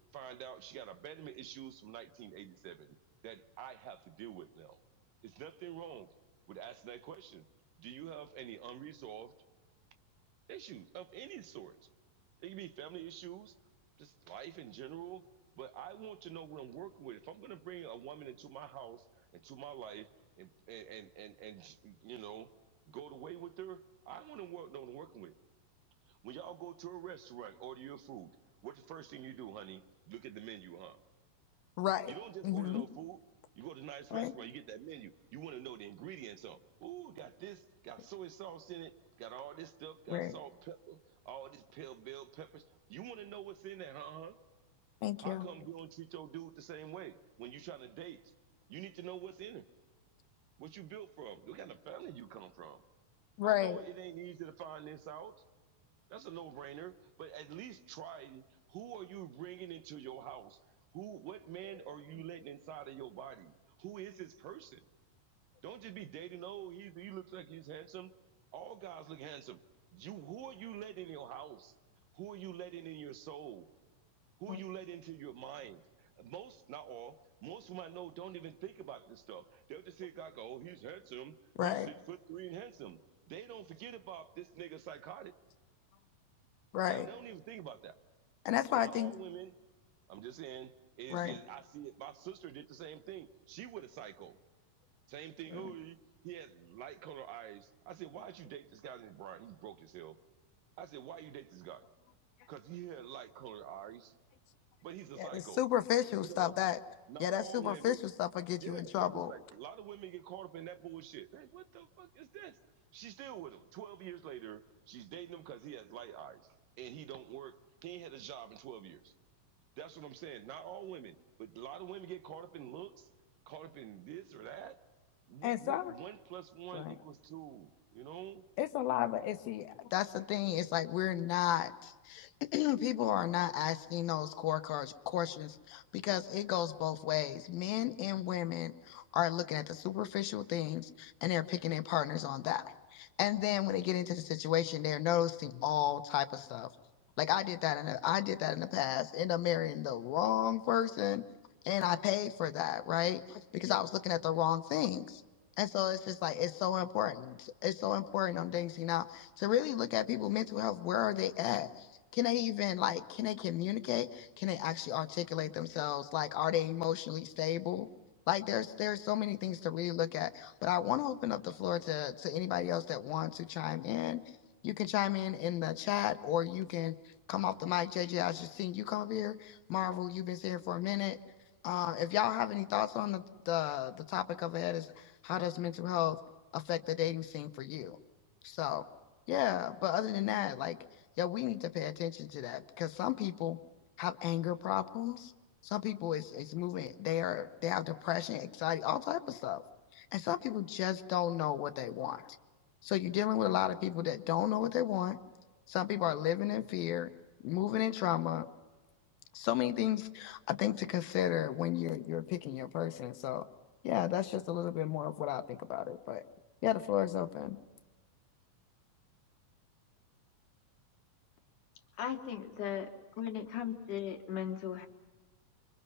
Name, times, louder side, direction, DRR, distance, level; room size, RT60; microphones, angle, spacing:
voice 1, 0.1-3.0 3.2-4.8 5.2-6.1 6.5-7.5 7.8-9.3 10.5-11.8 12.4-13.6 14.0-15.2 15.6-20.1 20.4-22.5 22.9-25.3 26.1-28.4 28.6-31.0 32.1-33.2 33.6-44.4 45.2-48.2 48.7-49.7 50.6-52.8 53.4-55.4 56.1-60.6 60.9-64.9 65.6-68.1 68.5-69.6 69.9-71.7 72.1-73.7 74.4-83.0 83.3-85.3 86.9-88.0 88.7-89.5 90.1-94.4 95.1-96.0 96.2-100.2 100.8-101.9 102.5-104.1 104.8-105.6 106.2-106.5 107.1-108.0 108.6-112.6 112.9-116.5 116.8-119.1 119.8-123.1 123.5-124.8 125.3-128.4, right 11 dB, 75° right, 11 dB, 2.5 m, -47 dB
voice 2, 31.8-32.1 32.4-32.8 34.1-34.3 40.1-40.3 45.0-45.5 53.4-53.8 74.5-74.6 81.6-81.9 86.7-87.1 88.5-89.1 91.1-91.4 95.5-95.6 105.2-106.8 107.2-109.3 125.4-125.9 126.7-127.0 128.6-146.7 147.2-151.2 151.6-155.2 155.6-161.9 162.1-167.9 168.3-174.2 174.6-177.0 177.3-181.2 181.6-186.2 186.5-188.0 188.4-188.8 189.3-190.8 191.2-193.6 194.0-195.3 195.6-199.6 199.9-202.2 202.8-205.2 205.7-207.1 207.4-208.5 209.3-213.5 213.8-216.2 216.6-217.6, left 13 dB, 85° left, 11 dB, 2.7 m, -33 dB
voice 3, 222.0-222.9 223.2-224.9, left 10 dB, 65° left, 6 dB, 2.8 m, -37 dB
29.5 x 24.5 x 5.6 m, 1.3 s
omnidirectional pair, 4.1 m